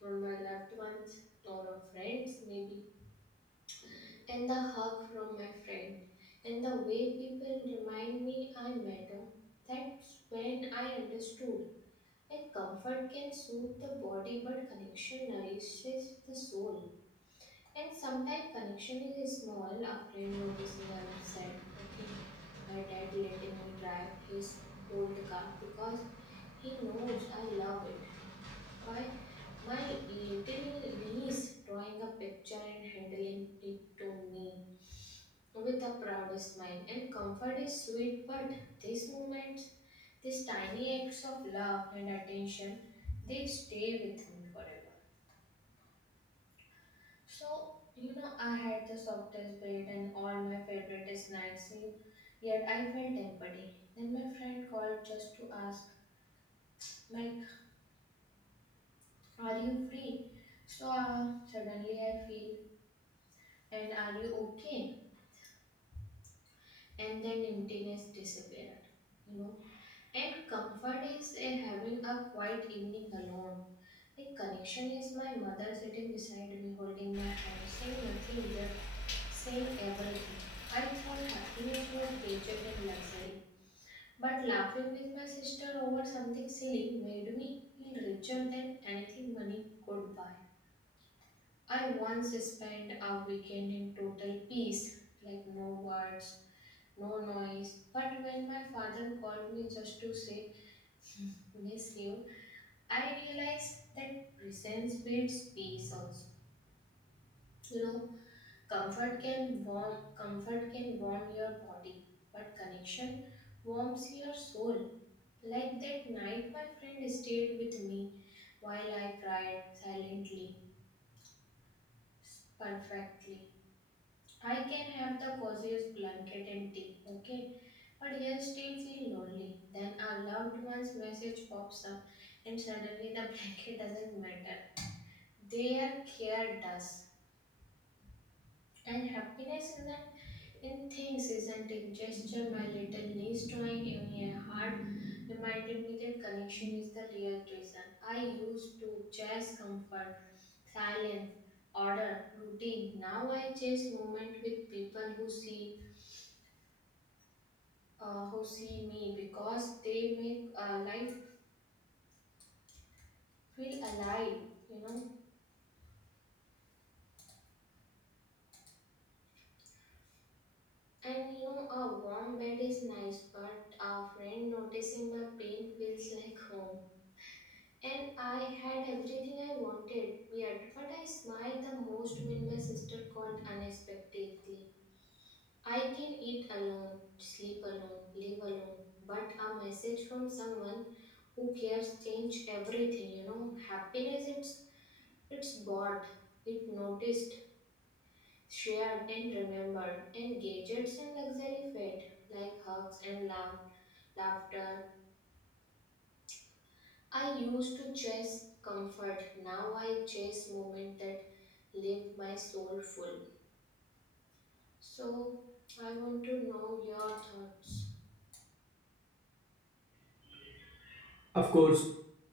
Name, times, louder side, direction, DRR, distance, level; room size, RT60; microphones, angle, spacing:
voice 1, 0.0-2.8 3.7-9.3 9.7-11.6 12.3-16.8 17.3-22.1 22.7-24.5 24.9-28.0 28.8-35.2 35.5-44.9 46.7-47.6 48.0-55.8 56.8-57.5 59.4-62.6 63.4-64.9 65.3-65.5 66.6-68.8 69.3-73.6 73.8-78.7 79.0-80.4 80.7-83.4 83.7-90.4 91.7-106.3 107.6-112.0 112.3-114.8 115.4-120.6 122.2-123.4 124.4-135.2 135.5-137.0 138.8-151.3 151.7-156.3 158.0-161.2 163.5-164.4 164.7-165.0 171.0-176.8 177.2-184.6 185.2-185.4 185.6-196.2 196.5-197.4 198.2-203.5 203.9-204.8 206.3-206.4 206.8-213.2 214.8-215.4 215.7-217.9, left 1 dB, 30° left, -5 dB, 0.9 m, -41 dB
sound 1, 20.2-31.4, right 1 dB, 75° right, 0.8 m, -51 dB
sound 2, 77.1-83.3, left 2 dB, 70° left, 0.5 m, -45 dB
voice 2, 220.3-221.8, left 1 dB, 10° right, -5 dB, 0.3 m, -30 dB
2.6 x 2.5 x 2.6 m, 0.70 s
head